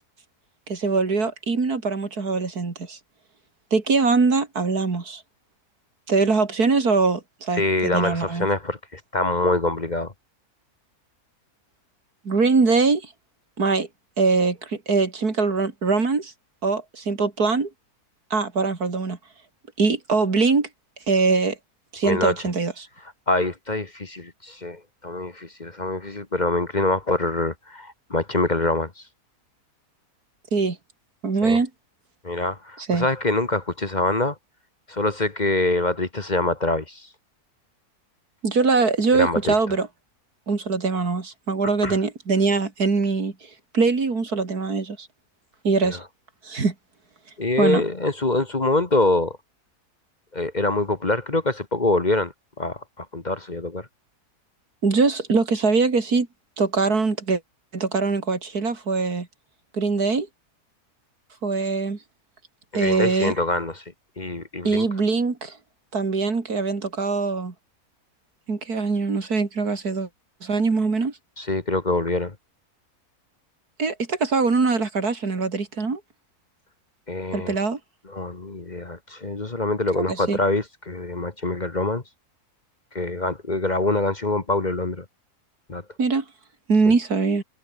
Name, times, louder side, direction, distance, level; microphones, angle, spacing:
voice 1, 0.7-3.0 3.7-5.2 6.1-8.5 12.3-13.1 13.6-13.9 14.2-16.3 16.6-17.7 18.3-19.2 19.8-20.7 21.1-21.6 21.9-22.7 30.5-30.8 31.2-31.7 32.9-33.1 38.4-39.9 40.5-43.3 43.7-45.1 45.6-46.0 46.4-46.7 47.6-47.8 54.8-56.3 56.6-57.4 57.7-59.3 59.7-60.3 61.4-62.0 62.7-63.3 64.7-65.6 65.9-67.5 68.5-70.1 70.4-71.1 73.8-76.0 77.3-77.8 80.1-80.4 86.0-86.3 86.7-87.4, right 4 dB, 85° right, 3.6 m, -22 dB
voice 2, 7.6-10.1 22.0-22.3 23.3-29.0 31.4-31.6 32.2-34.4 34.9-37.1 39.1-39.5 41.8-42.0 45.8-46.0 47.4-49.4 50.3-52.3 52.6-53.9 62.7-63.8 64.2-64.9 71.4-72.3 77.1-77.5 78.1-82.0 82.9-85.0 85.7-85.8, left 2 dB, 30° left, 1.7 m, -25 dB
omnidirectional pair, 1.6 m